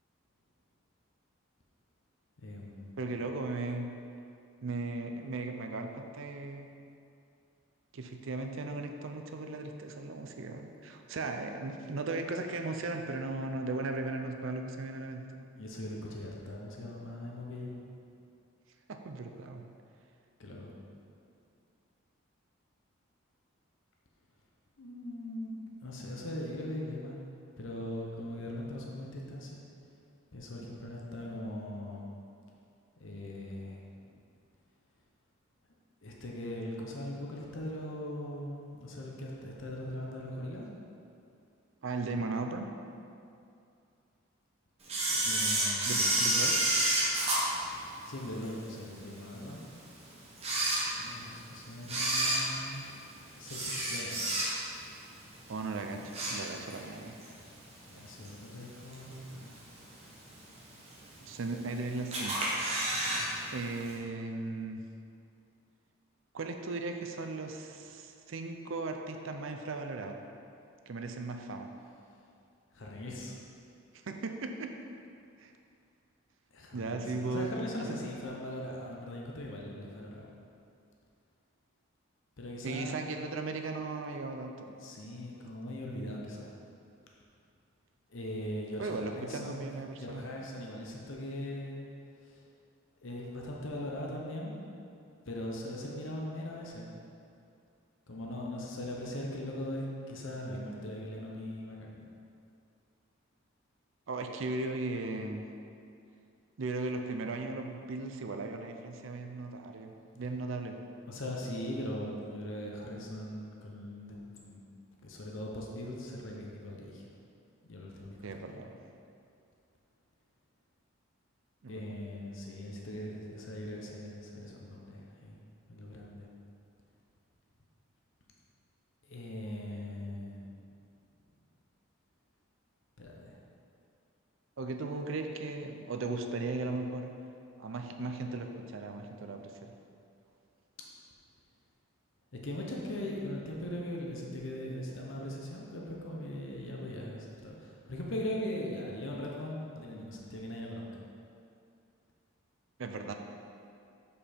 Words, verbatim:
Pero qué loco, me, me, me, me encanta que efectivamente yo no conecto mucho con la tristeza en la música. O sea, eh, noto que hay cosas que me emocionan, pero no, no de buena primera no es para lo que se me viene a la mente. Y eso que te escuché harta música más emo que yo. ¿Verdad? Qué loco. No sé, o sea, yo creo que igual. Pero como que de repente son muy distintas. Pienso, por ejemplo, en esta como. Eh, este que el cosa del vocalista de los. O sea, el que está detrás de la banda de los gorilas. Ah, el Damon Albarn. ¿De Blur? Sí, de Blur, no sé. Oh, no la cacho, no la cacho, la cacho. Ahí tenéis la cinta. Eh, ¿Cuáles tú dirías que son los cinco artistas más infravalorados? Que merecen más fama. Harry Nilsson. Ya, sí, pues. Harry Nilsson no sé si infravalorado, pero yo encuentro igual infravalorado. Pero quizás. Sí, quizás aquí en Latinoamérica no ha llegado tanto. Sí, como medio olvidado quizás. Eh, yo bueno, lo escuchas también. Yo Harrison igual siento que es bastante valorado también, pero se hace mirado más bien a veces. Como no, no se suele apreciar que el loco es quizás el mismo de Lennon y McCartney. Oh, es que yo creo que yo creo que los primeros años de los Beatles igual había una diferencia bien notable. Bien notable. O sea, sí, pero yo creo que Harrison, con, que sobre todo post-Beatles, se reivindicó el origen. Yo lo último que Eh, sí, necesito que, o sea, yo creo que se, se ve su nombre eh, lo grande. Eh, espérate. ¿O que tú crees que, o te gustaría que a lo mejor a más, más gente lo escuchara, más gente lo apreciara? Es que hay muchas que con el tiempo creo que sentí que necesitan más apreciación, pero después como que ya voy a aceptar. Por ejemplo, creo que ya, Leon Redbone no tiene ningún sentido que nadie lo conozca. Es verdad.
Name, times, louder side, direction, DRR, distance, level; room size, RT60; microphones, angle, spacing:
voice 1, 2.4-3.1 15.5-17.9 20.4-20.7 24.8-25.5 25.8-27.2 27.6-29.6 30.3-32.1 33.0-34.2 36.0-40.7 45.2-46.3 48.0-49.6 50.9-52.9 53.3-54.2 57.9-59.5 62.9-63.5 72.7-73.4 76.5-80.3 82.4-83.1 84.7-86.5 88.1-91.9 92.2-92.4 93.0-94.6 95.2-96.9 98.1-102.1 111.0-114.6 115.0-117.1 117.7-118.7 121.7-125.4 125.7-126.3 129.0-130.5 133.0-133.4 142.3-151.0, left 1 dB, 65° left, -2 dB, 0.8 m, -40 dB
voice 2, 3.0-3.9 4.6-6.7 7.9-15.5 18.9-19.6 41.8-42.7 45.9-46.6 55.5-57.2 61.2-62.5 63.5-64.8 66.3-70.2 70.9-71.7 74.1-74.7 75.4-75.5 76.7-78.0 82.6-84.7 88.8-90.2 104.1-105.5 106.6-110.8 118.2-118.8 121.6-121.9 134.6-137.1 137.6-139.7 152.8-153.1, right 3 dB, 65° right, 5 dB, 0.5 m, -37 dB
Camera, 44.9-48.5 49.0-49.1 49.8-49.9 50.3-51.3 51.8-54.8 55.2-55.5 55.8-56.9 57.2-57.3 58.3-58.4 58.9-59.3 59.8-59.9 60.0-60.1 60.3-60.4 61.2-61.7 62.1-63.3 63.5-63.6 63.9-64.0, right 1 dB, 30° right, 1.1 m, -30 dB
6.8 x 5.3 x 4.3 m, 2.5 s
head